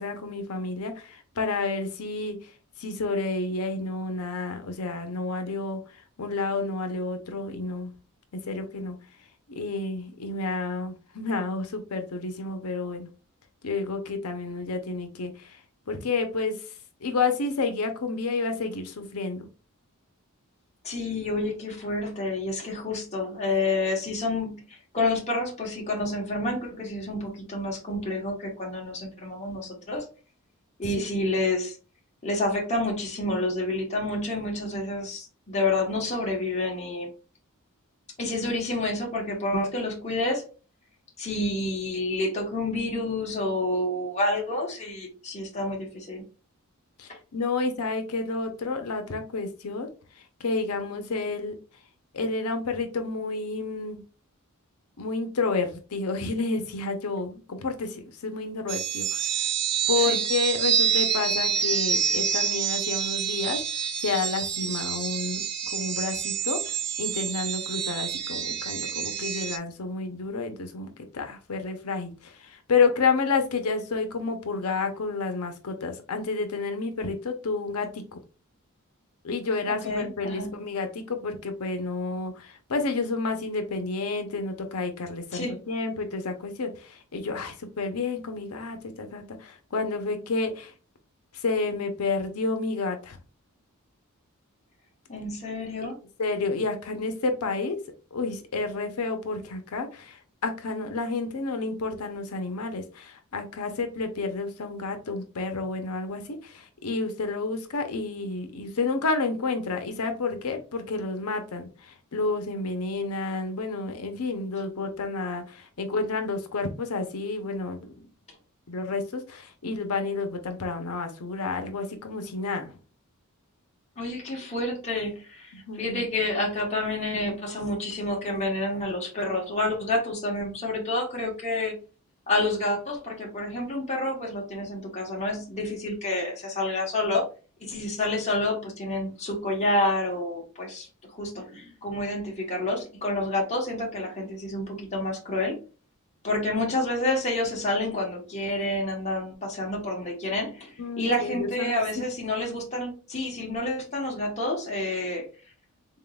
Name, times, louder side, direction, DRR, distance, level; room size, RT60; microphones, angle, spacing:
voice 1, 0.0-7.9 8.3-9.0 9.5-13.1 13.6-19.5 30.8-31.0 47.0-51.6 52.1-54.0 55.0-59.5 59.9-63.6 64.0-78.2 79.2-90.7 91.3-93.2 96.2-97.8 98.1-117.9 118.7-122.8 125.5-126.0 150.8-152.0, left 3 dB, 80° left, 7 dB, 0.7 m, -30 dB
voice 2, 20.8-30.0 30.8-31.8 32.2-37.1 38.2-40.4 41.2-46.2 60.0-60.2 79.7-80.5 85.3-85.6 95.1-96.0 124.0-131.7 132.3-137.3 137.6-140.9 141.1-145.6 146.2-155.2, left 2 dB, 30° left, -1 dB, 1.1 m, -29 dB
sound 1, 58.7-69.6, right 8 dB, 90° right, 0.5 m, -27 dB
3.8 x 3.7 x 2.3 m, 0.34 s
head